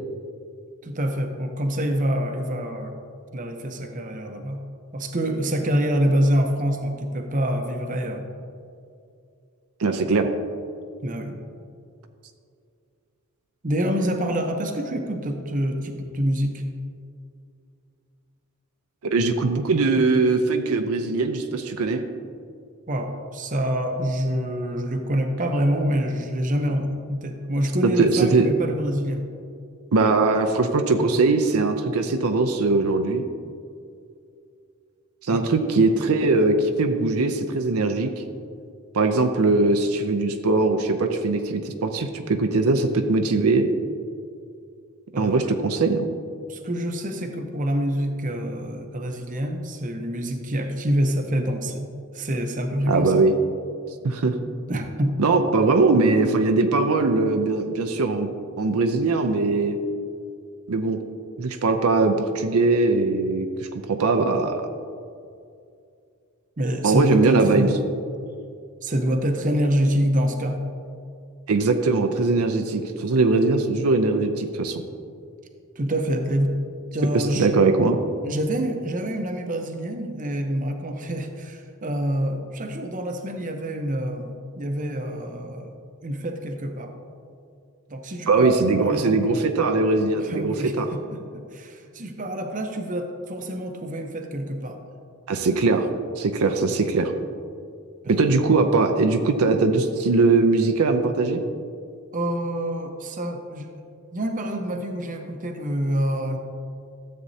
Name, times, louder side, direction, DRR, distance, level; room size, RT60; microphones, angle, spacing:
voice 1, 0.8-2.9 3.3-4.6 4.9-8.3 11.0-11.4 13.6-16.6 22.9-29.2 35.3-35.5 45.1-45.6 46.5-51.9 52.1-53.3 54.7-55.1 66.6-67.8 68.8-70.6 75.8-76.5 76.9-77.5 78.2-85.7 86.0-86.9 87.9-89.4 90.2-90.7 91.1-94.8 98.0-98.3 102.1-103.7 104.1-106.4, equal, 35° right, 5 dB, 0.7 m, -26 dB
voice 2, 9.8-10.3 19.0-22.0 27.8-28.5 29.9-33.3 35.2-38.2 38.9-43.7 45.2-46.1 52.9-53.3 54.0-54.4 55.2-58.3 58.6-59.8 60.7-61.0 61.4-64.7 66.8-67.7 71.5-74.8 77.1-78.0 88.3-90.9 95.3-95.9 96.2-97.1 98.1-101.4, right 3 dB, 80° right, 6 dB, 0.5 m, -21 dB
13.0 x 7.7 x 2.7 m, 2.4 s
head